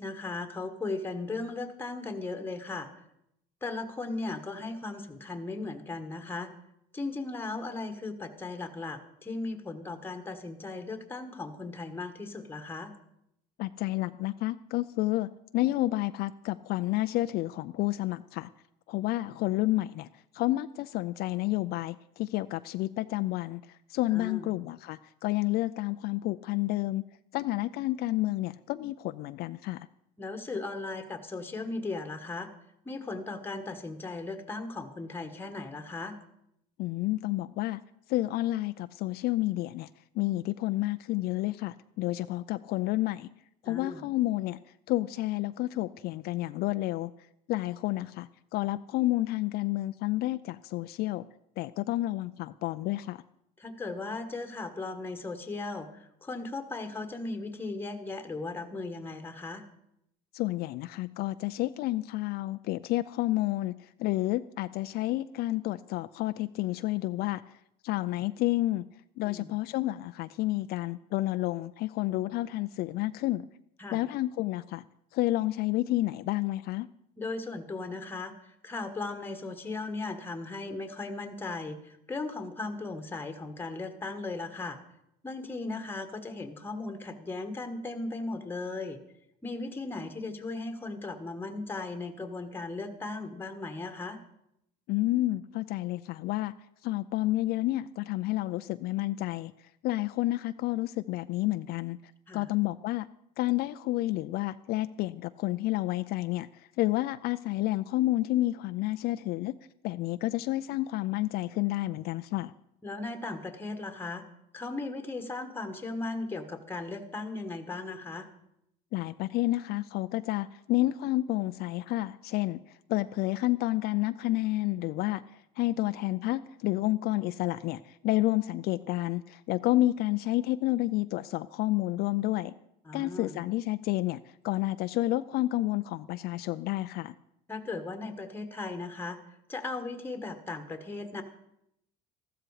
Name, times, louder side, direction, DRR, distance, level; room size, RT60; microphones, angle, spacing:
voice 1, 0.0-3.0 3.6-6.5 6.9-12.9 24.1-24.5 30.2-32.5 32.8-36.2 43.6-44.0 53.6-59.6 69.3-69.5 73.8-74.0 77.2-84.8 85.2-89.0 89.4-94.2 102.3-102.5 112.8-114.2 114.5-118.3 132.8-133.4 137.5-139.2 139.5-141.2, left 3 dB, 10° left, 7 dB, 1.4 m, -37 dB
voice 2, 13.6-18.5 18.9-20.1 20.3-23.6 23.9-27.0 27.3-29.9 36.8-37.8 38.1-39.9 40.2-43.3 43.6-44.6 44.9-47.1 47.5-51.2 51.6-53.2 60.3-63.7 64.0-67.4 67.8-68.8 69.2-73.5 73.9-74.8 75.1-76.9 94.9-96.5 96.8-99.5 99.8-102.0 102.3-103.1 103.4-106.5 106.8-109.5 109.8-112.5 118.9-122.6 122.9-125.2 125.6-132.5 132.9-137.1, left 17 dB, 60° left, 12 dB, 0.4 m, -30 dB
14.0 x 12.5 x 4.8 m, 0.78 s
cardioid pair, 120°, 18 cm